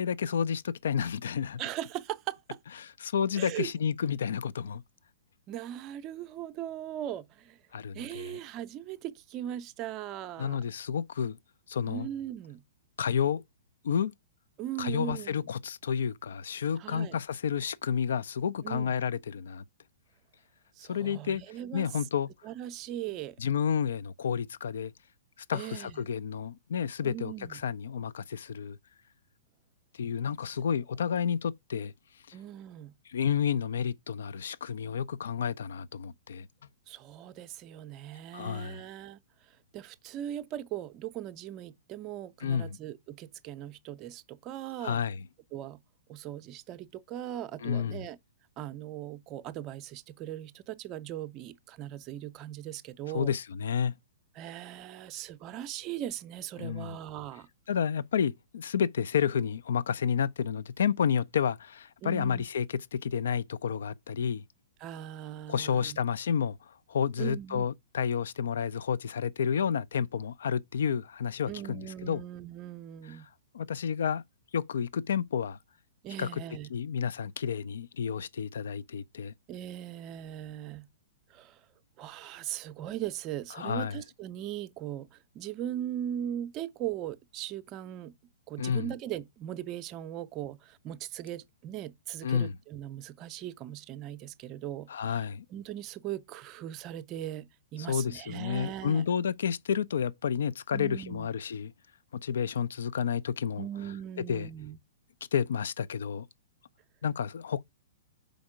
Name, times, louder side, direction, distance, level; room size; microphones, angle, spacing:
voice 1, 0.0-1.6 3.0-4.8 7.7-8.4 10.4-11.4 11.7-12.1 13.0-13.4 13.8-14.1 14.8-19.6 20.9-21.4 21.7-22.3 23.4-24.9 25.5-28.8 30.0-31.9 33.1-36.5 38.3-38.8 42.4-42.8 44.8-45.3 47.6-48.1 53.1-53.9 56.6-57.0 57.7-64.4 65.5-66.6 66.9-72.2 73.5-74.2 74.5-75.6 76.2-76.4 76.7-79.3 83.5-84.0 88.6-88.9 92.2-92.5 94.9-95.4 97.9-101.7 102.2-103.6 104.3-104.5 105.3-106.3 107.0-107.6, left 7 dB, 60° left, 0.4 m, -30 dB
voice 2, 1.6-2.6 3.4-3.7 5.5-7.6 7.9-10.6 11.9-12.6 14.6-15.5 16.8-17.2 18.6-18.9 20.8-21.9 22.4-23.4 25.5-26.1 27.0-27.6 32.3-33.0 36.9-39.2 39.7-45.0 45.5-45.8 46.1-48.2 48.6-53.3 54.4-57.5 62.0-62.4 64.8-66.0 67.2-67.7 71.5-73.3 76.0-76.7 79.5-80.9 81.3-81.6 82.0-88.1 88.5-95.2 95.5-99.1 100.7-101.3 103.6-104.8, right 12 dB, 30° right, 0.5 m, -39 dB
5.2 x 4.3 x 5.9 m
figure-of-eight pair, 110°, 0 cm